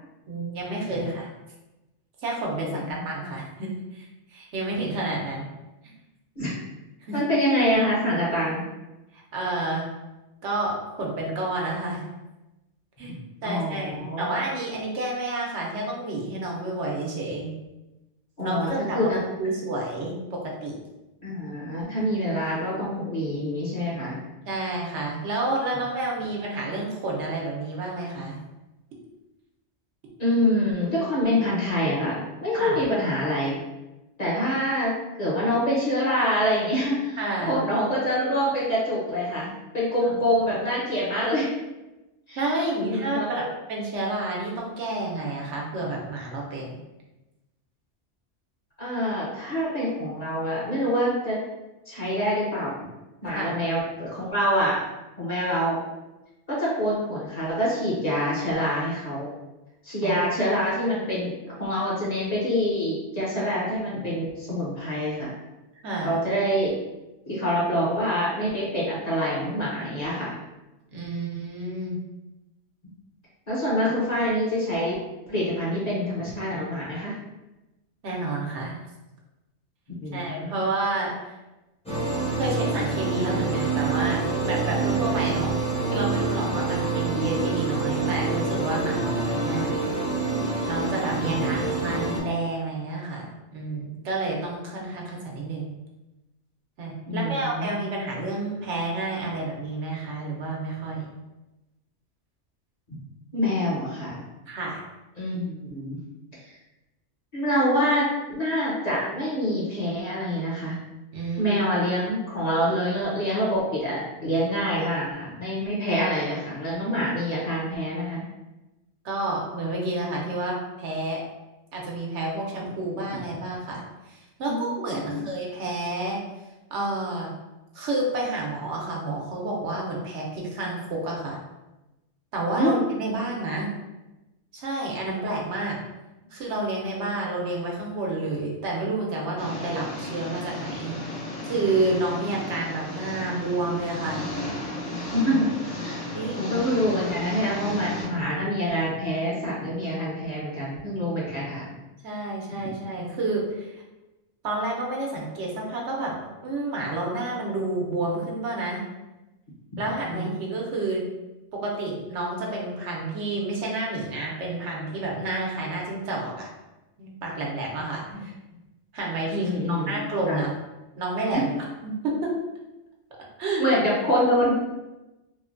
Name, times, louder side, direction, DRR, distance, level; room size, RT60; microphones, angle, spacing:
voice 1, 0.3-1.3 2.2-5.5 7.0-7.2 9.1-9.9 10.4-12.0 13.0-13.1 13.4-17.5 18.4-19.1 19.4-20.8 24.4-28.4 32.5-32.8 37.2-37.6 40.1-40.4 41.0-41.1 42.4-43.4 43.7-46.8 53.2-53.5 60.0-60.2 65.8-66.2 70.9-72.0 78.0-78.8 80.1-81.4 82.3-85.5 85.9-89.9 90.7-95.7 96.8-101.1 104.5-104.8 111.1-111.6 114.8-114.9 119.0-121.2 121.7-126.2 126.7-127.3 127.7-131.4 132.3-133.7 134.5-135.8 136.3-144.2 146.1-146.5 152.0-153.7 154.4-158.8 159.8-161.0 161.5-166.5 167.0-168.3 168.9-170.5 171.0-172.3 173.4-173.6, right 2 dB, 80° right, -2 dB, 1.0 m, -30 dB
voice 2, 2.6-3.3 6.4-6.5 7.1-8.6 13.0-13.1 13.4-14.3 18.4-19.2 21.2-24.2 30.2-33.6 34.2-41.5 42.3-43.3 48.8-51.4 51.9-52.7 53.2-54.8 55.2-55.8 56.5-59.3 59.8-65.3 66.0-66.7 67.3-70.3 73.5-75.0 75.3-77.1 79.9-80.6 91.3-91.6 97.1-97.9 103.3-104.2 105.2-106.0 106.5-106.6 107.3-110.8 111.4-118.2 124.5-125.1 132.6-132.7 145.1-151.7 160.1-160.3 168.1-168.2 169.3-170.0 170.3-170.4 171.3-171.4 173.6-174.5, equal, 40° left, -6 dB, 0.7 m, -26 dB
sound 1, 81.9-92.2, right 3 dB, 5° left, 0.5 m, -26 dB
Engine, 139.4-148.0, left 1 dB, 70° left, 1.3 m, -34 dB
3.1 x 2.1 x 2.5 m, 1.0 s
omnidirectional pair, 1.2 m